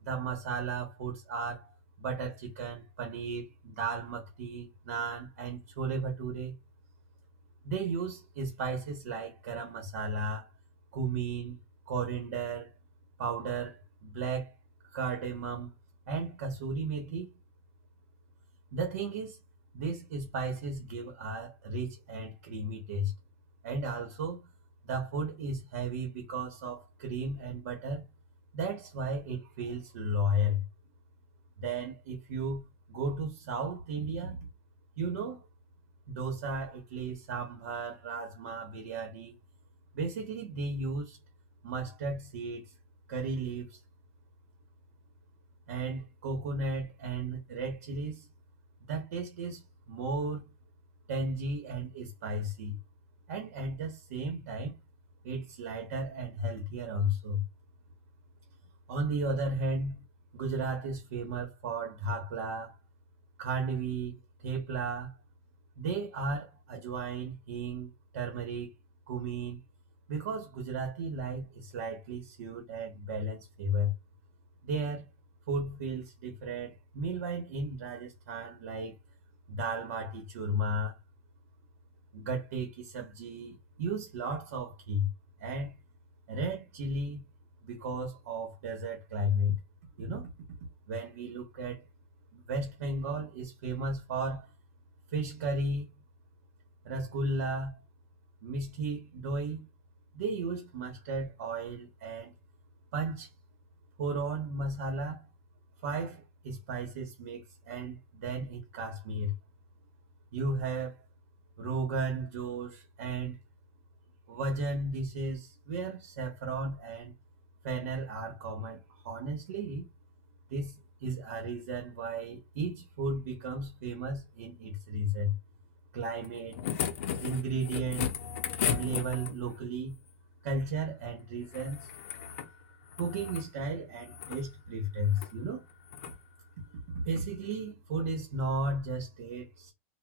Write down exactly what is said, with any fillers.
The masala foods are butter chicken, paneer, dal makhni, naan, and chole bhature. They use spices like garam masala, cumin, coriander powder, black cardamom, and kasuri methi. The thing is, these spices give a rich and creamy taste, and also the food is heavy because of cream and butter. That's why it feels loyal. Then, if you go to South India, you know dosa, idli, sambar, rajma, biryani. Basically, they used mustard seeds, curry leaves, and coconut and red chilies. The taste is more tangy and spicy, and at the same time, it's lighter and healthier also. On the other hand, Gujarat is famous for dhakla, khandvi, thepla. They are ajwain, hing, turmeric, cumin because Gujarati like slightly sweet and balanced flavor. Their food feels different. Meanwhile, in Rajasthan, like dal bati churma, gatte ki sabji, use lots of ghee and red chili because of desert climate. You know, when we look at West Bengal is famous for fish curry, rasgulla, mishti doi. They used mustard oil and punch foron masala, five spices mix, and then in Kashmir you have Rogan Josh and Vajan dishes where saffron and fennel are common. Honestly, this is a reason why each food becomes famous in its region. Climate, ingredient, level locally, culture and reasons, cooking style and taste preference. You know, basically, food is not just taste.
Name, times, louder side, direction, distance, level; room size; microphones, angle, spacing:
voice 1, 0.0-1.7 2.0-6.5 7.6-10.5 10.9-11.6 11.9-12.7 13.2-14.5 14.9-15.7 16.1-17.3 18.7-19.4 19.7-23.1 23.6-24.4 24.8-28.0 28.5-30.6 31.6-34.4 35.0-35.5 36.1-39.3 39.9-41.2 41.6-42.6 43.1-43.8 45.7-48.3 48.9-50.5 51.1-52.8 53.3-54.8 55.2-57.4 58.9-60.0 60.3-62.8 63.4-64.2 64.4-65.2 65.8-68.7 69.1-69.6 70.1-73.9 74.6-75.1 75.5-78.9 79.5-81.0 82.1-85.1 85.4-85.8 86.3-87.2 87.6-89.5 90.0-90.3 90.9-91.8 92.3-94.5 95.1-95.9 96.8-97.8 98.4-99.6 100.1-102.3 102.9-103.3 104.0-105.3 105.8-109.3 110.3-111.0 111.6-113.4 114.3-117.1 117.6-119.9 120.5-125.3 125.9-126.6 127.2-128.1 128.6-130.0 130.4-131.9 133.0-135.7 136.9-139.7, right 2 dB, 70° right, 1.0 m, -34 dB
sound 1, 126.2-129.6 131.5-132.5 132.9-133.5 134.0-134.4 135.1-135.3 135.9-136.2 137.5-137.6, left 8 dB, 60° left, 0.5 m, -35 dB
4.1 x 2.1 x 2.3 m
supercardioid pair, 175°, 8 cm